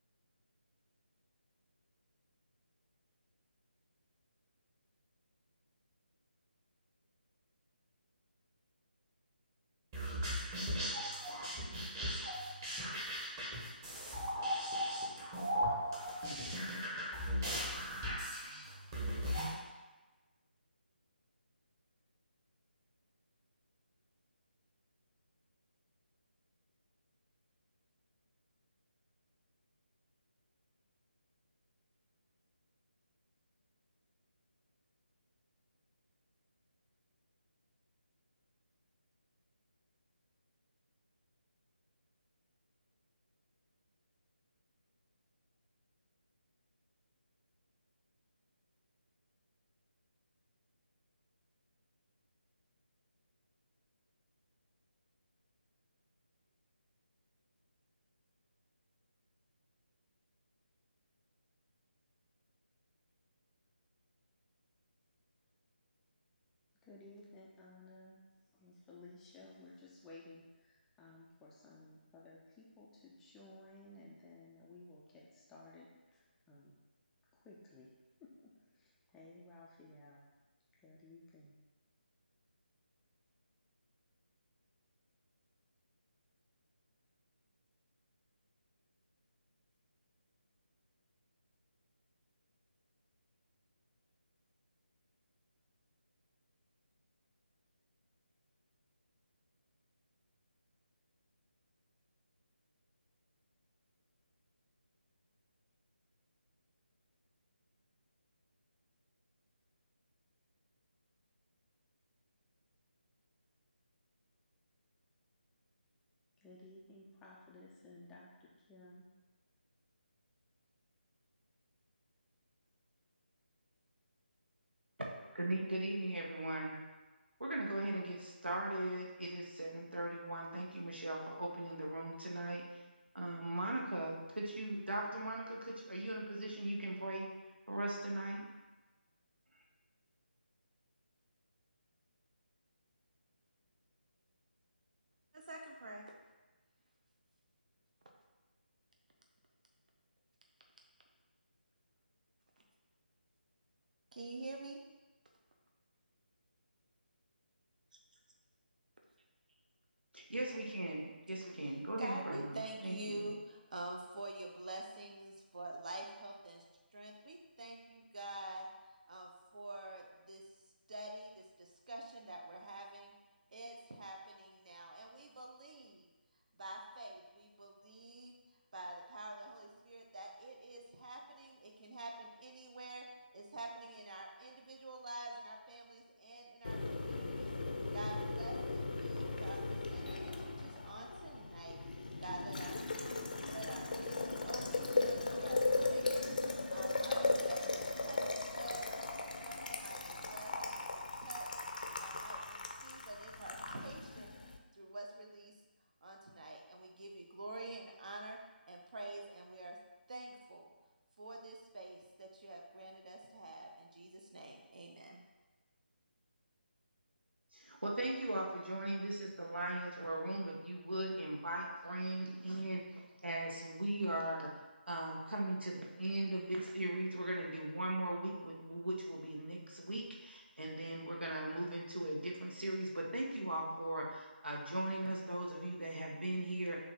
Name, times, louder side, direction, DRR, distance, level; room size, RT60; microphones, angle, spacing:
sound 1, 9.9-19.5, equal, 20° right, 1.1 m, -37 dB
voice 1, 66.9-68.2 68.5-75.9 76.1-76.2 76.5-76.8 77.3-77.9 78.2-80.3 80.8-81.5 116.4-119.1, left 2 dB, 5° left, -5 dB, 0.5 m, -57 dB
voice 2, 125.0-126.7 127.4-132.6 133.1-137.3 137.7-138.4 160.1-163.3 217.5-224.5 224.9-236.8, right 1 dB, 80° right, -2 dB, 1.5 m, -39 dB
voice 3, 145.3-146.1 154.1-154.8 157.9-158.0 161.6-166.6 166.9-168.7 169.1-170.4 170.9-173.1 173.5-176.1 176.5-178.3 178.7-183.1 183.3-187.5 187.9-191.8 192.2-196.3 196.7-198.2 198.5-198.8 199.2-201.6 202.0-204.4 204.7-205.5 206.0-208.4 208.7-209.8 210.1-210.7 211.2-215.2, right 2 dB, 45° right, 1 dB, 0.9 m, -48 dB
Boiling, 186.6-204.6, left 3 dB, 50° left, 0.7 m, -37 dB
6.9 x 2.7 x 5.8 m, 1.2 s
figure-of-eight pair, 155°, 6 cm